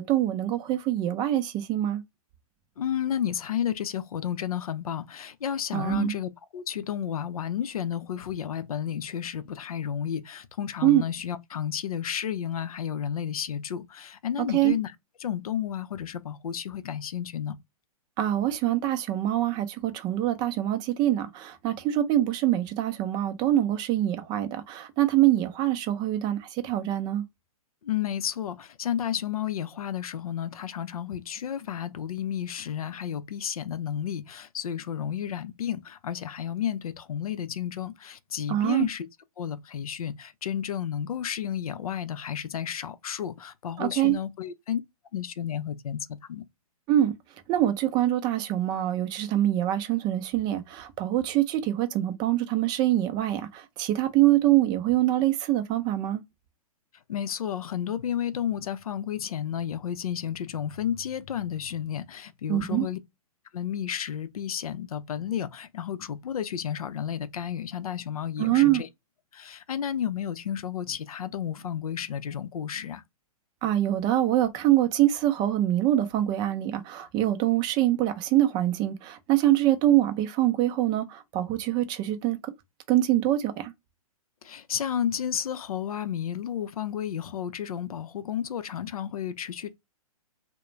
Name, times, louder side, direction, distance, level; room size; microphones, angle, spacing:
voice 1, 0.0-2.0 5.7-6.1 10.8-11.0 14.4-14.8 18.2-27.2 38.5-38.9 43.8-44.2 46.9-47.1 47.5-56.2 62.5-62.9 68.4-68.8 73.6-82.4 82.9-83.7, right 13 dB, 25° right, 0.5 m, -24 dB
voice 2, 2.8-14.9 15.2-17.6 27.8-39.1 39.4-44.8 45.1-46.4 57.1-63.0 63.5-68.9 69.3-73.0 84.4-89.8, left 9 dB, 70° left, 0.6 m, -32 dB
2.4 x 2.1 x 3.0 m
hypercardioid pair, 130°, 19 cm